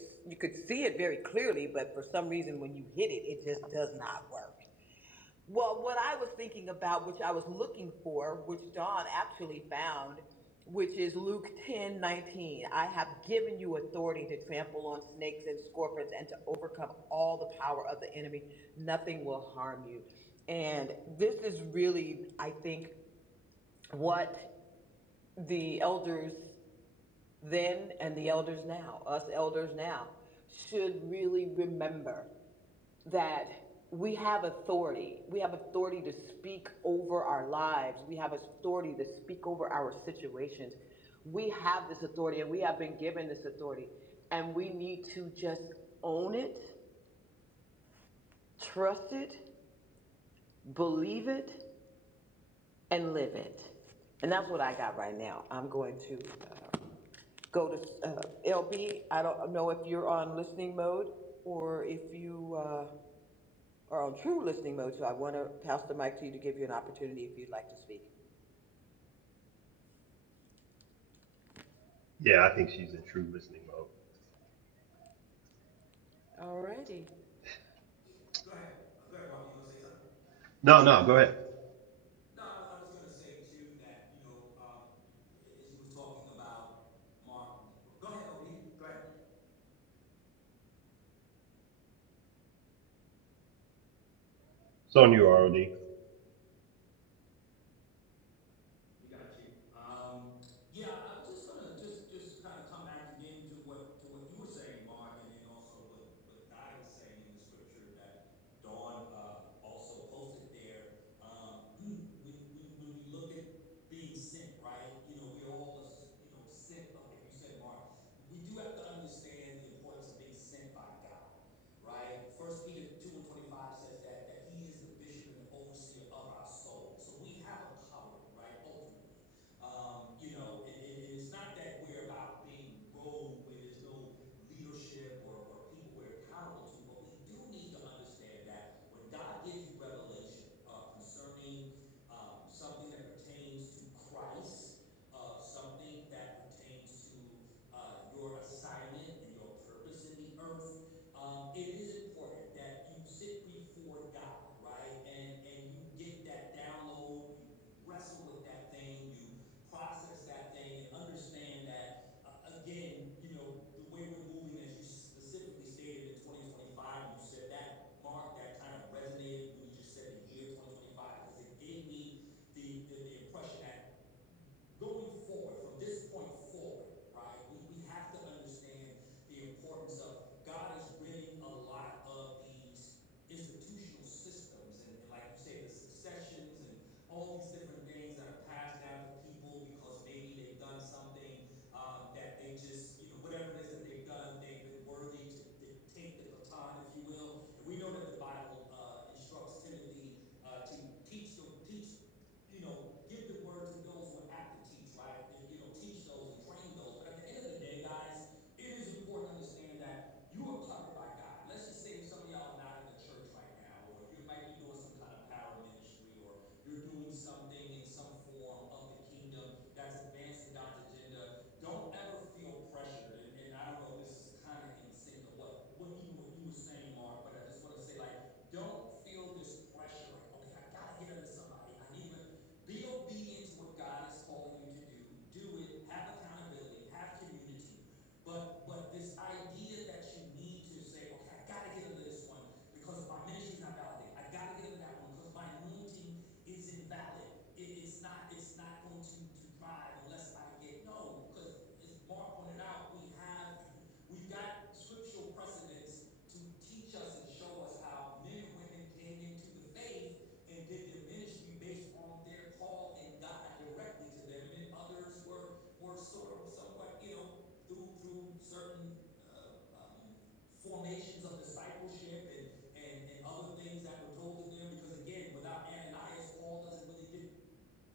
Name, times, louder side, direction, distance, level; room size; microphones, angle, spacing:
voice 1, 0.0-4.5 5.0-10.2 10.7-22.9 23.8-24.5 25.4-26.5 27.4-30.1 30.5-32.3 33.1-33.6 33.9-40.7 41.2-43.9 44.3-45.7 46.0-46.7 48.6-49.4 50.6-51.6 52.9-53.7 54.2-56.8 57.5-61.1 61.5-62.9 63.9-68.0 76.4-77.1, right 1 dB, 5° right, 0.7 m, -37 dB
voice 2, 72.2-73.4 73.7-73.8 77.5-77.6 80.6-81.3 94.9-95.7, right 14 dB, 60° right, 0.4 m, -22 dB
voice 3, 78.0-78.7 79.0-80.0 82.3-86.7 87.2-89.1 99.0-108.2 108.6-113.4 113.9-173.8 174.3-182.9 183.3-201.9 202.5-247.3 247.6-267.3 267.7-270.2 270.5-277.3, left 2 dB, 55° left, 3.8 m, -51 dB
14.5 x 12.0 x 3.5 m
cardioid pair, 90°, 30 cm